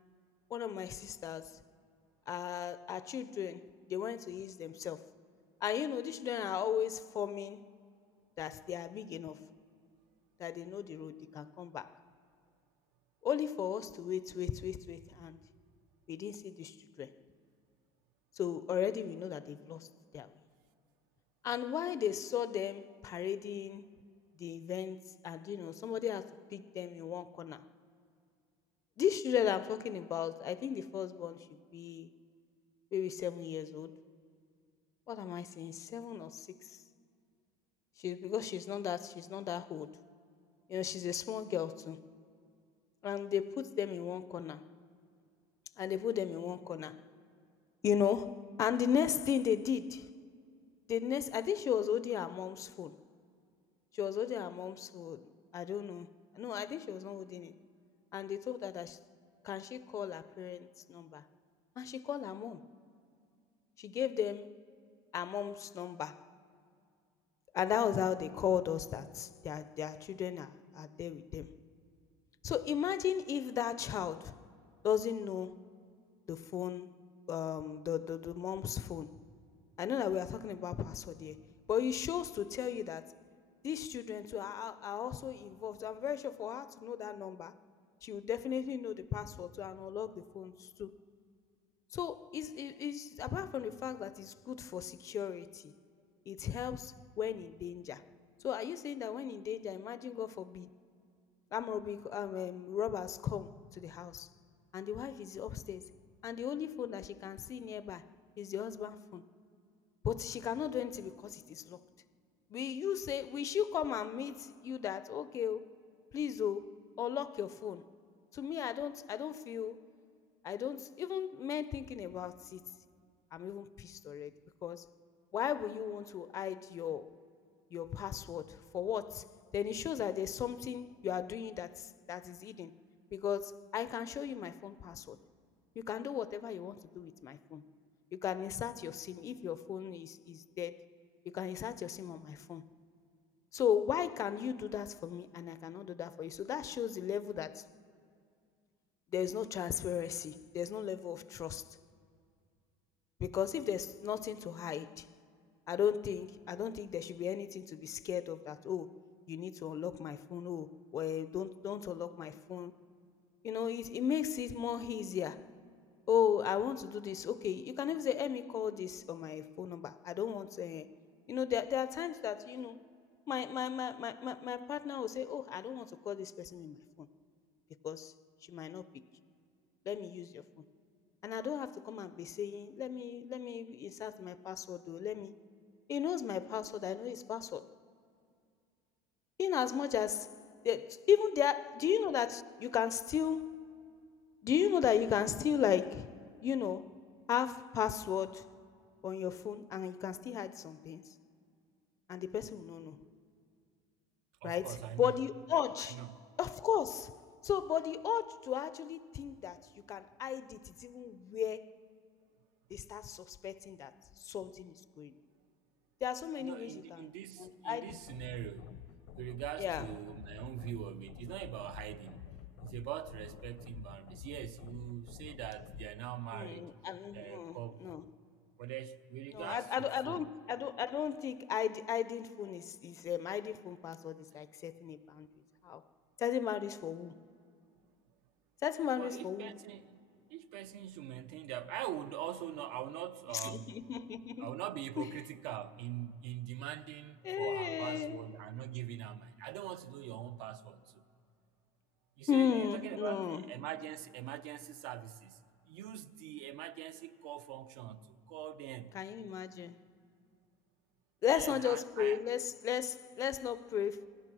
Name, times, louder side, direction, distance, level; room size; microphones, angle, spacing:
voice 1, 0.5-1.6 2.3-5.0 5.6-7.7 8.4-9.5 10.4-11.9 13.2-15.4 16.1-17.1 18.4-20.3 21.4-23.8 24.4-27.6 29.0-32.1 32.9-34.0 35.1-36.8 38.0-40.0 40.7-42.2 43.0-44.6 45.8-47.0 47.8-50.1 50.9-53.0 53.9-57.5 58.1-59.0 59.4-61.2 61.8-62.7 63.8-64.6 65.1-66.2 67.5-71.6 72.4-74.4 74.8-75.6 76.3-76.9 77.3-79.2 79.8-83.2 83.6-87.5 88.0-90.9 91.9-95.7 96.3-98.0 98.4-100.7 101.5-104.3 104.7-105.8 106.2-108.1 108.4-109.2 110.0-111.8 112.5-115.7 116.1-117.8 118.3-119.8 120.4-122.6 123.3-124.3 124.6-124.9 125.3-127.1 127.7-129.3 129.5-132.7 133.1-135.2 135.8-137.6 138.1-140.8 141.3-142.7 143.5-147.7 149.1-151.7 153.2-155.1 155.7-159.0 159.3-162.8 163.4-165.5 166.1-170.9 171.3-172.8 173.3-177.1 177.8-178.1 178.5-178.9 179.9-180.6 181.2-185.3 185.9-187.7 189.4-190.3 190.6-193.7 194.4-196.9 197.3-198.5 199.0-201.1 202.1-203.0 204.4-206.0 206.4-207.2 207.4-209.6 209.9-211.7 212.7-215.1 216.0-217.1 217.4-217.9 219.6-219.9 226.3-228.1 229.3-235.3 235.6-235.8 236.2-237.2 238.6-239.5 243.3-244.5 245.0-245.1 247.2-248.2 252.3-253.4 258.9-259.8 261.2-264.1, left 9 dB, 25° left, 0.5 m, -36 dB
voice 2, 204.4-205.1 205.8-206.2 216.4-218.8 219.1-226.8 227.1-228.0 228.6-230.3 239.0-240.0 240.3-243.7 244.4-251.0 252.2-258.9 261.3-262.2, right 12 dB, 65° right, 0.7 m, -43 dB
sound 1, 217.9-225.9, left 12 dB, 80° left, 0.8 m, -50 dB
27.0 x 20.0 x 6.1 m
cardioid pair, 175°, 12 cm